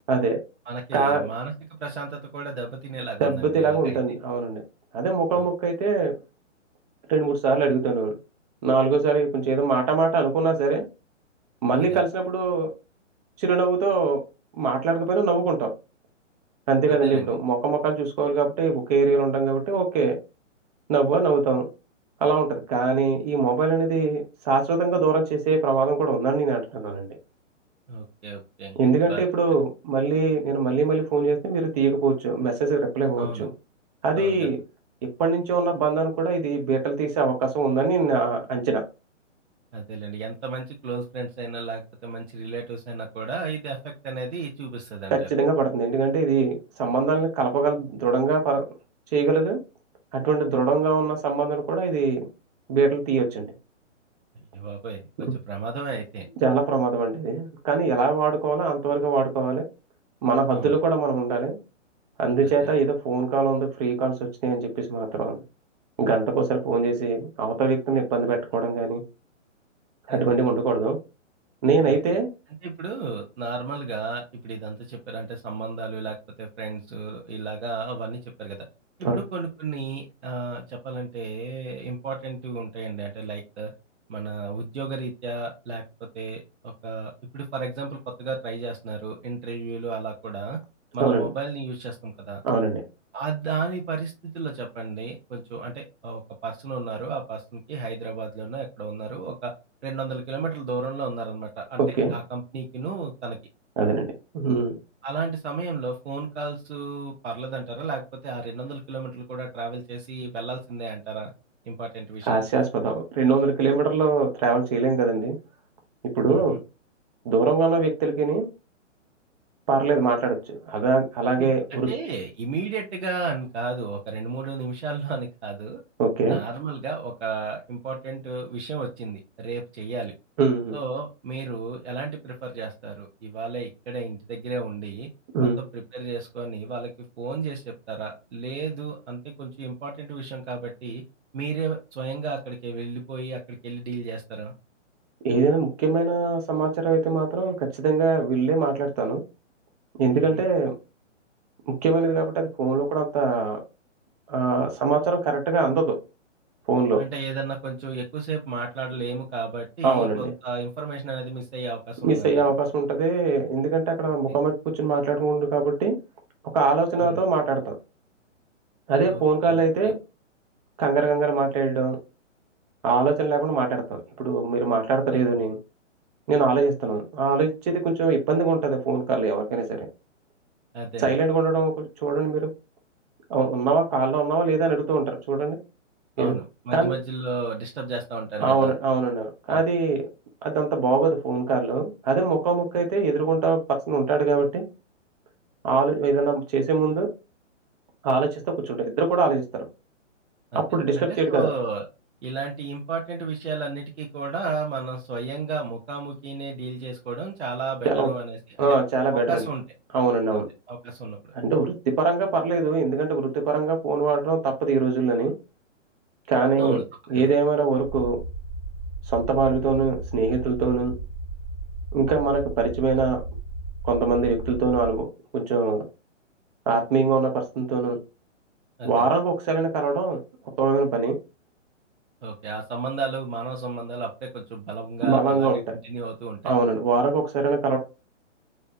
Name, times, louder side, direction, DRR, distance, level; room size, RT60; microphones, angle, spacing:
voice 1, 0.1-0.4 0.9-1.2 3.2-4.6 4.9-6.1 7.1-8.2 8.6-10.8 11.6-12.7 13.4-14.2 14.5-15.7 16.7-20.2 20.9-21.6 22.2-27.1 28.8-33.5 34.0-34.6 35.2-38.8 45.1-48.6 49.1-49.6 50.1-52.3 52.7-53.5 56.4-59.7 60.2-61.6 62.2-64.1 64.4-65.4 66.0-69.0 70.1-71.0 71.6-72.3 79.0-79.2 91.0-91.3 92.4-92.8 101.8-102.1 103.8-104.8 112.3-115.4 116.2-116.5 117.2-118.5 119.7-121.9 126.0-126.4 130.4-130.7 135.3-135.6 145.2-149.2 150.0-150.7 151.7-153.6 154.3-156.0 156.7-157.0 159.8-160.2 162.0-166.0 166.5-167.7 168.9-170.0 170.8-172.0 172.8-175.6 176.3-179.9 181.0-182.5 183.3-185.6 186.2-186.3 186.7-186.9 188.4-190.0 190.4-193.6 193.9-194.6 195.6-197.1 198.0-198.4 198.7-199.7 200.5-201.5 207.8-208.1 208.6-209.4 209.9-210.4 211.3-215.3 216.3-216.8 217.1-218.2 219.1-220.9 221.9-223.2 223.8-225.1 225.3-225.9 226.7-227.3 227.6-228.0 228.8-230.2 230.6-231.2 235.0-235.6 236.4-237.8, right 4 dB, 30° right, 4 dB, 1.0 m, -23 dB
voice 2, 0.7-1.5 1.8-4.0 5.3-5.4 11.8-12.0 16.9-17.4 27.9-28.8 29.1-29.2 33.2-33.5 34.1-34.5 39.7-45.3 54.5-56.2 60.5-60.8 62.4-62.7 70.1-70.2 71.8-72.0 72.6-78.7 79.0-83.7 84.1-90.6 90.9-92.4 93.1-99.5 99.8-103.4 105.0-111.3 111.6-112.6 116.3-116.6 121.4-125.8 126.2-130.1 130.7-135.1 135.4-141.0 141.3-144.5 150.1-150.4 157.0-162.6 164.3-164.4 167.0-167.2 169.0-169.9 180.7-181.2 186.2-188.7 189.5-189.6 200.5-200.6 200.9-201.8 202.2-208.7 209.1-209.6 210.3-210.4 210.7-211.3 216.6-216.8 217.1-217.3 228.8-229.1 232.2-236.5, right 4 dB, 60° right, 0 dB, 0.9 m, -33 dB
sound 1, 217.8-225.0, right 2 dB, ahead, 0.4 m, -34 dB
4.2 x 3.2 x 2.8 m, 0.28 s
hypercardioid pair, 145°, 38 cm